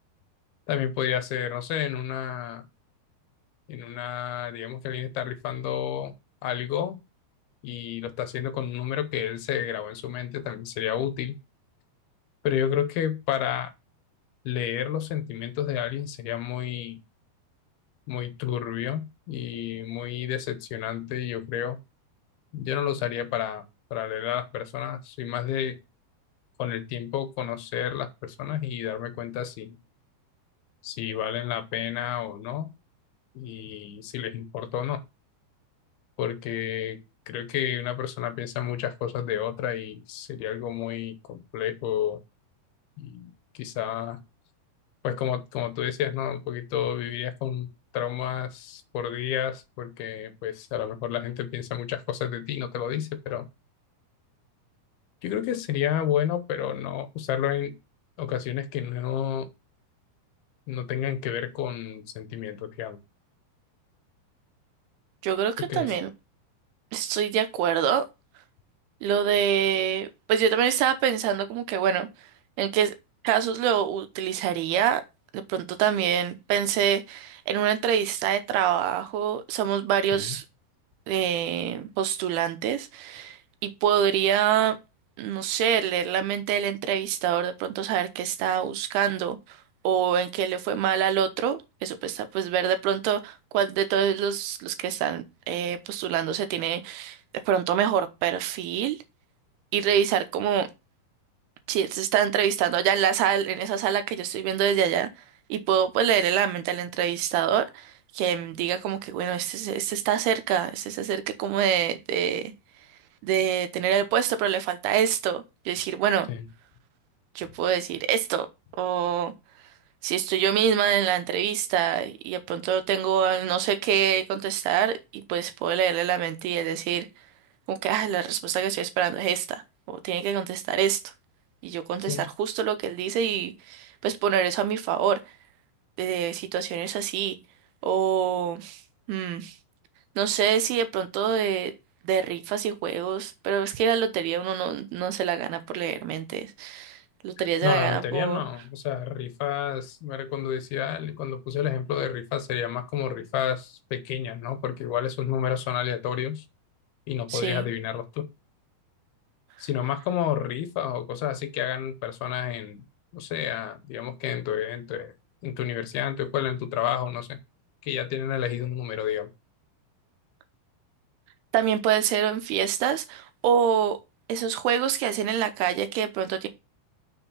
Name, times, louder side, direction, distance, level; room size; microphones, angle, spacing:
voice 1, 0.7-2.6 3.7-6.1 6.4-7.0 7.6-11.4 12.4-13.7 14.5-17.0 18.1-21.8 22.5-23.6 23.9-25.8 26.6-29.8 30.8-32.7 33.4-35.0 36.2-37.0 37.3-42.2 43.0-44.2 45.0-47.7 47.9-53.5 55.2-57.7 58.2-59.5 60.7-63.0 65.7-66.0 80.1-80.4 116.3-116.5 132.1-132.3 147.6-156.4 157.1-158.3 159.6-162.8 163.1-165.1 165.4-167.4 167.8-169.3, left 10 dB, 80° left, 2.9 m, -30 dB
voice 2, 65.2-66.1 66.9-68.0 69.0-72.1 72.6-72.9 73.2-75.0 75.3-80.4 81.1-84.8 85.2-89.4 89.8-97.2 97.5-99.0 99.7-100.7 101.7-105.1 105.5-112.5 113.2-116.3 117.4-118.5 118.8-119.3 120.0-127.1 127.7-129.6 129.9-131.0 131.6-135.2 136.0-137.4 137.8-138.8 139.1-139.5 140.2-141.7 142.0-147.0 147.2-148.4 157.3-157.7 171.5-174.0 174.3-176.5, right 9 dB, 85° right, 2.8 m, -26 dB
6.5 x 4.5 x 5.3 m
omnidirectional pair, 4.5 m